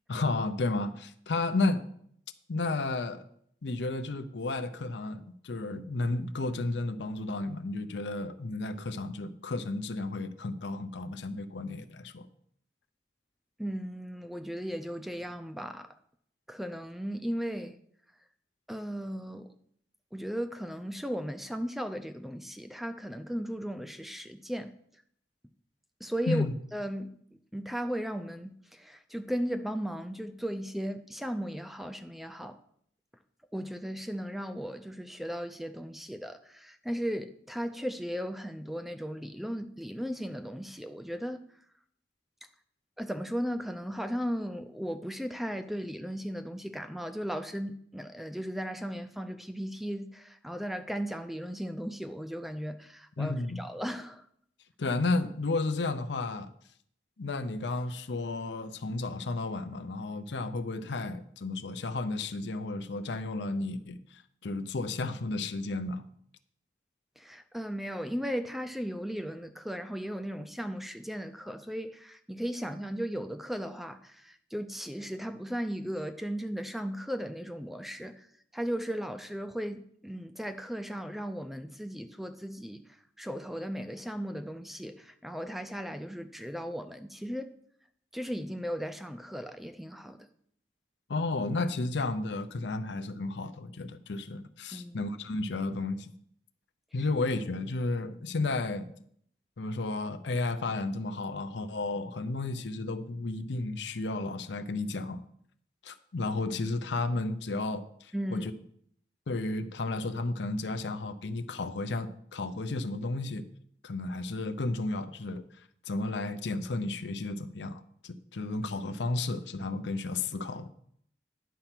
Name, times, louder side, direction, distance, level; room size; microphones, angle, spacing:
voice 1, 0.1-1.8 2.5-3.3 3.6-12.3 26.3-26.5 53.2-53.6 54.8-56.5 57.2-66.0 91.1-96.1 96.9-98.9 99.6-105.2 105.8-108.5 109.3-113.4 113.8-115.4 115.8-120.7, left 2 dB, 80° left, 0.6 m, -33 dB
voice 2, 13.6-15.9 16.5-17.8 18.7-19.5 20.1-24.7 26.0-27.1 27.5-32.6 33.5-41.4 43.0-54.3 67.2-78.3 78.5-87.6 88.1-90.3 94.7-95.1 108.1-108.5, equal, ahead, 0.4 m, -36 dB
10.5 x 4.5 x 5.8 m
head